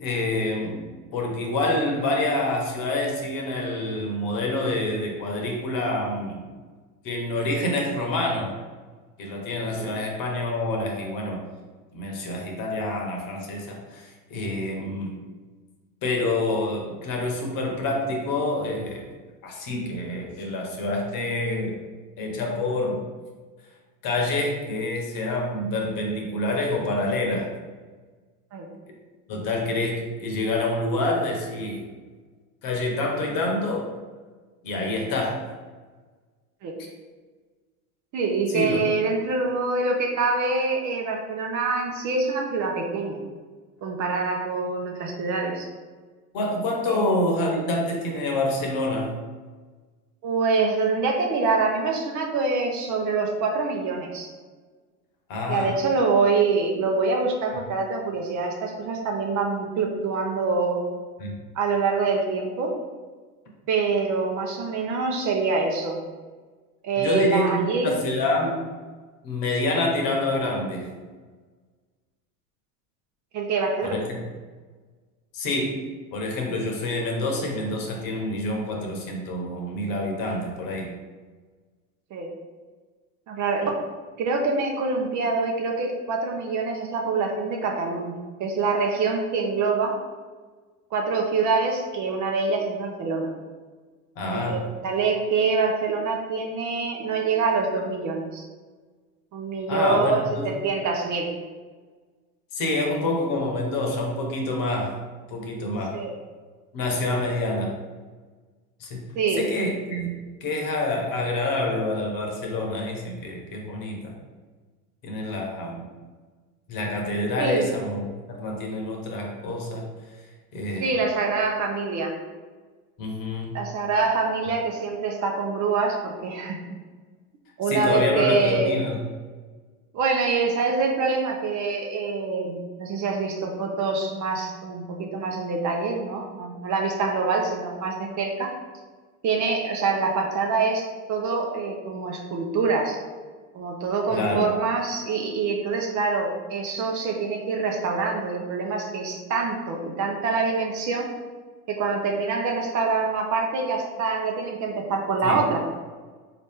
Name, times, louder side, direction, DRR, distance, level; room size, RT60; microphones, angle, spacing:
voice 1, 0.0-6.4 7.0-8.5 9.2-11.4 11.9-15.1 16.0-19.0 19.4-21.8 22.2-23.0 24.0-27.5 29.3-31.8 32.6-33.9 34.6-35.5 38.5-38.8 46.3-49.1 55.3-55.7 61.2-61.3 67.0-68.6 69.2-70.9 73.8-74.2 75.3-75.8 76.1-80.9 94.2-94.7 99.7-100.5 102.5-105.0 105.3-106.0 106.7-107.7 108.8-109.0 109.4-114.1 115.0-115.9 116.7-118.0 118.3-119.9 120.5-120.9 123.0-123.5 127.7-129.0 144.1-144.5 155.2-155.4, left 2 dB, 50° left, 0 dB, 1.1 m, -27 dB
voice 2, 38.1-43.2 43.8-45.7 46.9-47.1 50.2-54.3 55.5-60.8 61.5-62.8 63.7-66.0 66.8-67.9 73.3-73.9 82.1-82.3 83.3-83.9 84.2-90.0 90.9-93.3 94.3-98.5 99.3-101.3 105.9-106.1 107.5-107.6 109.2-109.5 117.4-117.8 120.8-122.1 123.5-126.6 127.6-128.8 129.9-138.5 139.2-143.0 143.5-151.1 151.7-155.6, right 4 dB, 40° right, 2 dB, 0.8 m, -25 dB
4.2 x 2.9 x 3.5 m, 1.4 s
hypercardioid pair, 90°, 45 cm